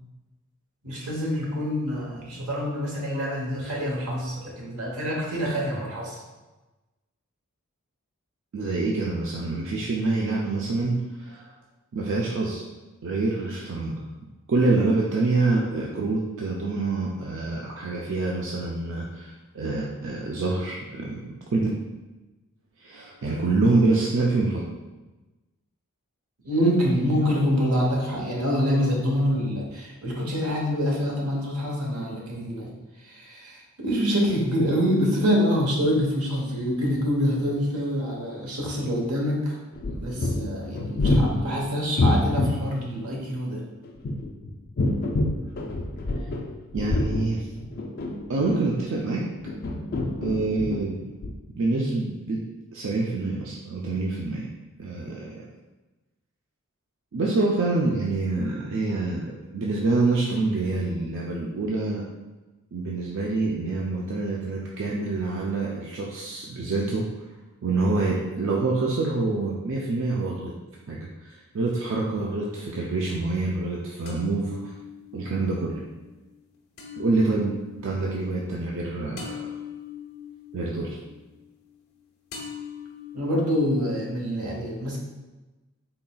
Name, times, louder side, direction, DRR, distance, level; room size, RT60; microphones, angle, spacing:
voice 1, 0.8-6.2 26.4-32.7 33.0-39.6 39.9-43.6 83.1-85.0, equal, 80° right, -2 dB, 1.0 m, -26 dB
voice 2, 8.5-11.5 11.9-12.6 13.0-14.0 14.5-21.2 21.5-21.7 22.8-24.6 46.1-46.3 46.7-47.5 48.3-49.2 50.2-51.0 51.6-52.4 52.7-54.4 54.8-55.4 57.1-62.0 62.7-67.0 67.6-70.5 70.9-74.7 75.1-75.8 77.0-79.4 80.5-80.9, right 3 dB, 60° right, -3 dB, 0.4 m, -26 dB
sound 1, 39.8-42.6 43.8-46.5 46.8-48.9 49.4-50.9 51.2-51.3, left 2 dB, 45° left, 0.4 m, -26 dB
sound 2, 71.5-72.4 74.1-82.0 82.3-84.4, left 8 dB, 70° left, 0.9 m, -42 dB
3.9 x 3.9 x 2.3 m, 1.1 s
head